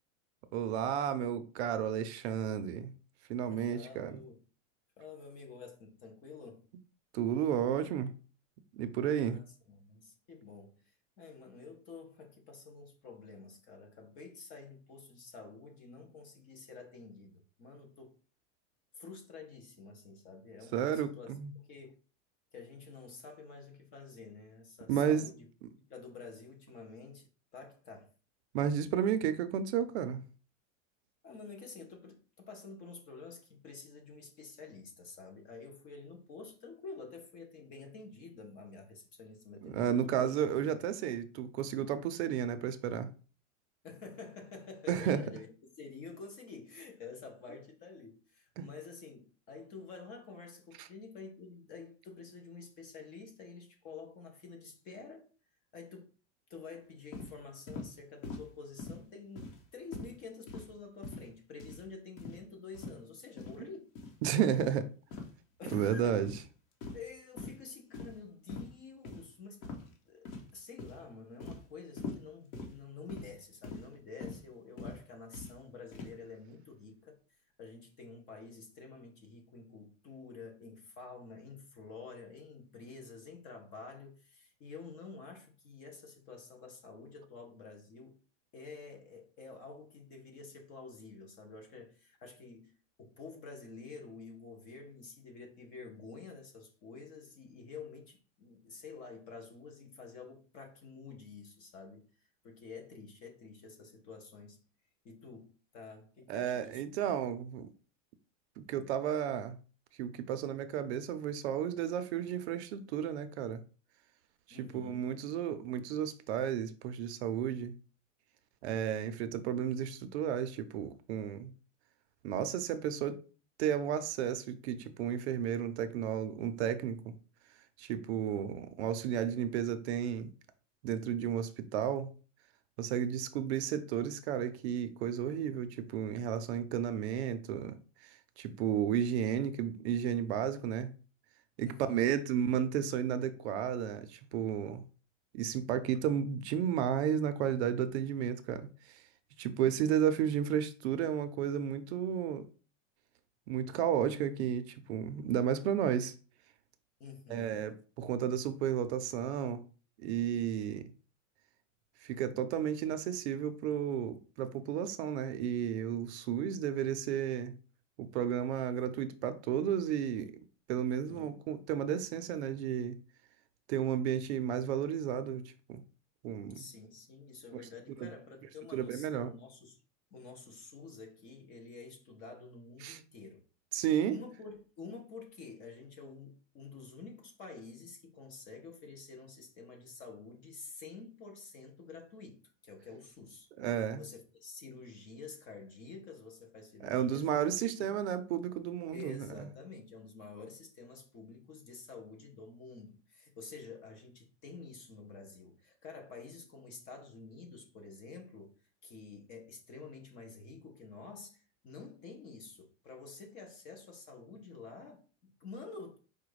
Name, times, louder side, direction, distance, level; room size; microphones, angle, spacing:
voice 1, 0.5-2.9 3.3-4.1 7.1-8.1 8.7-9.4 20.7-21.5 24.9-25.3 28.5-30.2 39.6-43.1 44.9-45.2 48.6-48.7 64.2-64.8 65.7-66.3 106.3-107.7 108.6-109.6 110.0-113.6 114.5-117.8 118.6-121.5 122.2-123.3 123.6-127.1 127.8-130.3 130.8-132.1 132.8-137.7 138.4-140.9 141.6-144.8 145.3-149.0 149.4-152.5 153.5-156.1 157.3-159.6 160.0-160.9 162.0-167.5 168.0-170.3 170.7-173.0 173.7-175.4 175.7-175.8 176.2-176.6 177.5-177.6 178.0-178.1 178.7-179.3 182.8-183.0 183.7-184.2 193.6-194.0 196.8-199.5, right 9 dB, 55° right, 0.6 m, -32 dB
voice 2, 3.5-4.4 5.0-6.6 9.1-18.2 18.9-22.0 22.5-25.5 25.9-28.1 31.2-40.4 40.6-40.8 43.8-45.5 45.8-55.3 55.7-56.1 56.5-63.9 64.5-64.8 65.6-66.2 66.9-69.6 70.1-77.2 77.6-88.1 88.5-92.7 93.0-102.1 102.4-104.6 105.0-107.2 114.5-115.1 141.6-142.2 157.0-157.7 170.9-171.4 176.5-179.8 180.1-183.4 184.1-193.5 194.0-198.0 198.9-208.5 208.8-216.0, left 4 dB, 20° left, 0.5 m, -49 dB
sound 1, 57.1-57.3 57.7-57.9 58.2-58.5 58.8-59.0 59.4-59.6 59.9-60.1 60.5-60.7 61.0-61.3 61.6-61.8 62.2-62.4 62.7-63.0 63.4-63.6 63.9-64.1 64.5-64.7 65.1-65.3 65.7-65.9 66.2-66.4 66.8-67.1 67.4-67.6 67.9-68.2 68.5-68.7 69.0-69.2 69.6-69.9 70.2-70.5 70.8-71.0 71.4-71.6 72.0-72.2 72.5-72.7 73.1-73.3 73.6-73.9 74.2-74.4 74.8-75.0 75.3-75.5 75.9-76.1, left 3 dB, 60° left, 1.4 m, -43 dB
5.0 x 2.2 x 4.6 m
supercardioid pair, 170°, 39 cm